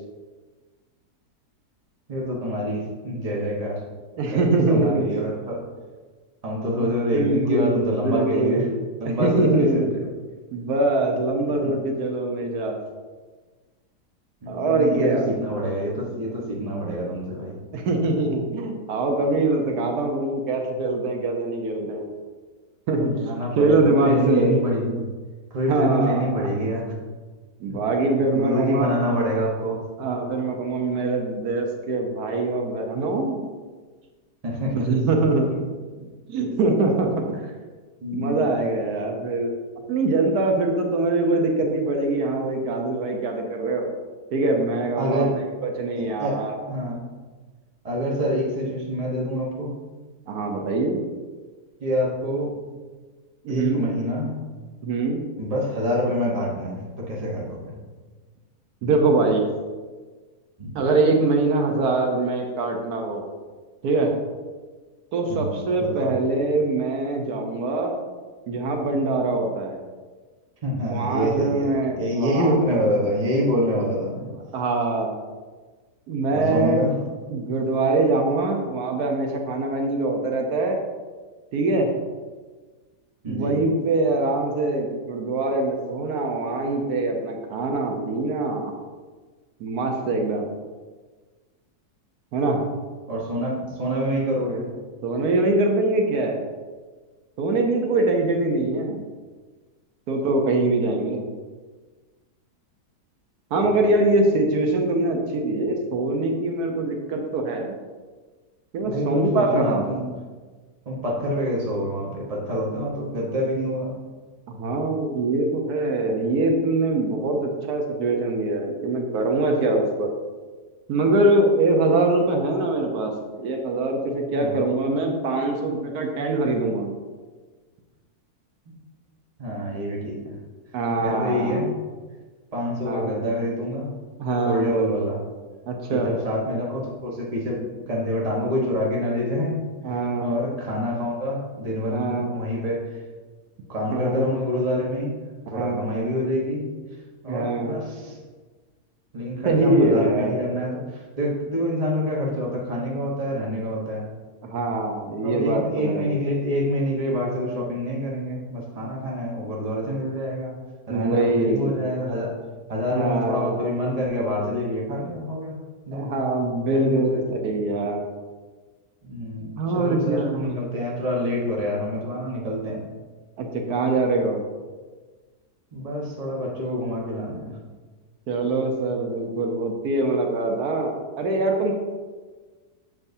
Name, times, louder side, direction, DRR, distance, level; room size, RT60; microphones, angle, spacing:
voice 1, 2.1-3.8 4.3-5.6 6.4-8.6 9.0-10.0 14.4-17.6 23.0-25.1 25.5-26.9 27.7-27.8 28.3-29.8 34.4-35.0 35.5-35.6 38.0-38.5 45.0-45.4 46.0-46.4 46.7-47.0 47.8-49.8 51.8-52.5 53.5-54.4 55.4-57.8 60.6-60.8 65.3-65.5 65.8-66.1 70.6-74.2 76.3-76.9 83.2-83.6 93.1-94.6 108.8-110.1 110.8-113.9 124.3-124.6 128.7-128.8 129.4-130.3 131.0-131.7 132.5-133.9 134.4-135.2 135.9-137.6 137.9-139.7 140.2-143.0 143.7-145.2 145.5-146.7 147.2-148.2 149.1-154.1 155.2-160.5 160.9-162.3 162.7-165.6 165.9-166.1 166.7-167.2 169.0-172.9 175.7-177.5, equal, 25° right, -3 dB, 1.1 m, -26 dB
voice 2, 4.2-5.1 6.7-8.8 9.0-9.9 10.5-12.8 14.5-15.3 17.7-22.1 22.9-24.6 25.7-26.5 27.6-29.0 30.0-33.4 34.7-35.5 36.3-37.4 38.1-39.5 39.9-43.9 44.3-45.3 45.6-46.5 50.3-51.0 53.4-53.8 54.8-55.2 58.8-59.4 60.7-63.2 63.8-64.1 65.1-67.9 68.5-69.8 70.9-72.6 74.5-75.1 76.1-76.9 77.3-80.8 81.5-81.9 83.2-88.7 89.6-90.5 92.3-92.6 95.0-96.4 97.4-99.0 100.1-101.3 103.5-107.8 108.7-109.8 114.5-120.1 120.9-126.9 130.7-131.7 132.9-133.1 134.2-134.7 135.7-136.1 139.8-140.3 141.9-142.3 143.9-144.3 145.5-145.8 147.3-147.8 149.4-150.3 154.4-156.2 160.9-161.7 162.9-163.6 165.9-168.0 169.6-170.6 173.4-174.4 178.3-181.7, right 2 dB, 80° right, 2 dB, 1.3 m, -23 dB
6.9 x 5.6 x 2.7 m, 1.4 s
omnidirectional pair, 1.6 m